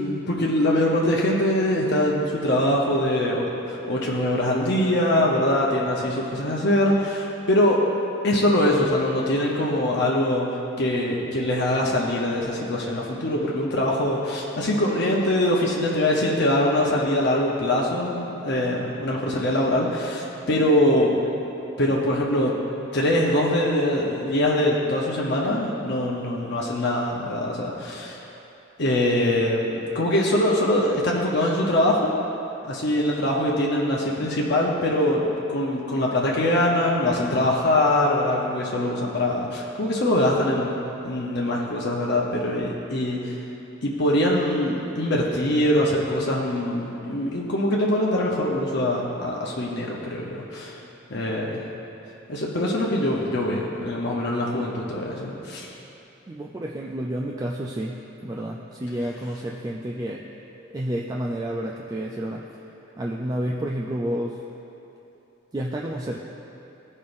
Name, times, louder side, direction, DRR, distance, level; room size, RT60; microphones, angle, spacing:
voice 1, 0.0-7.8 8.2-10.5 10.8-21.1 21.8-22.5 22.9-28.2 28.8-32.2 32.6-35.2 35.5-40.7 41.0-43.4 43.8-50.8 51.1-51.6 52.3-55.7, left 1 dB, 55° left, -3 dB, 0.8 m, -23 dB
voice 2, 56.3-60.2 60.7-62.4 63.0-64.4 65.5-66.2, right 1 dB, 20° right, -2 dB, 0.3 m, -30 dB
15.5 x 5.4 x 2.6 m, 3.0 s
head